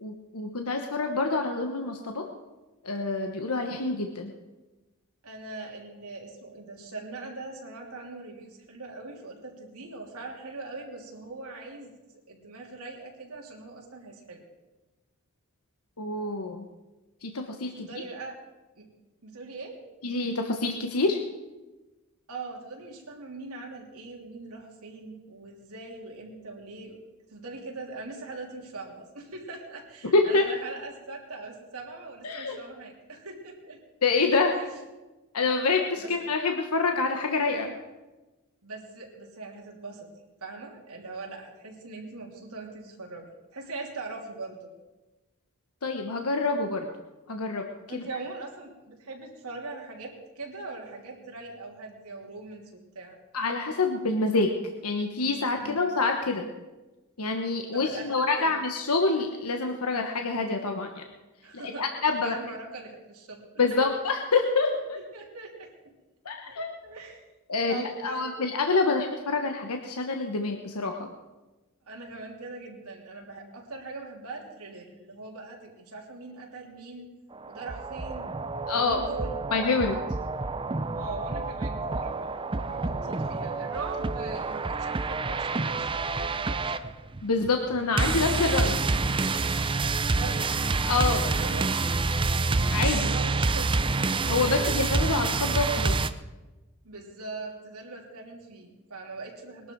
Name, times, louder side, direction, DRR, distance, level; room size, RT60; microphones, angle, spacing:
voice 1, 0.0-2.3 2.8-4.3 16.0-16.6 17.2-17.9 20.0-21.2 30.1-30.5 32.2-32.6 34.0-34.6 35.3-37.7 45.8-46.9 47.3-47.6 47.9-48.0 53.3-54.5 54.8-56.5 57.2-61.0 61.6-62.3 63.6-65.0 66.2-66.7 67.5-71.1 78.7-79.0 79.5-80.0 87.2-88.8 90.9-91.2 92.7-93.0 94.2-96.1, left 3 dB, 90° left, 4 dB, 1.3 m, -26 dB
voice 2, 5.2-11.9 12.3-14.4 17.7-18.4 18.7-18.9 19.2-19.7 22.3-27.0 27.3-33.8 34.5-34.7 35.9-36.1 38.6-40.1 40.4-43.3 43.5-44.7 47.9-53.2 55.5-55.9 57.7-58.5 61.4-61.8 62.2-64.0 64.9-65.9 66.5-66.6 66.8-67.3 67.7-68.4 71.8-77.1 77.5-78.3 78.7-79.4 79.7-80.0 80.9-86.9 90.1-90.5 90.8-91.8 92.9-93.9 96.8-99.7, right 3 dB, 85° right, 0 dB, 3.3 m, -41 dB
sound 1, 77.3-96.1, right 3 dB, 25° right, 0.5 m, -28 dB
21.0 x 12.5 x 4.7 m, 1.1 s
head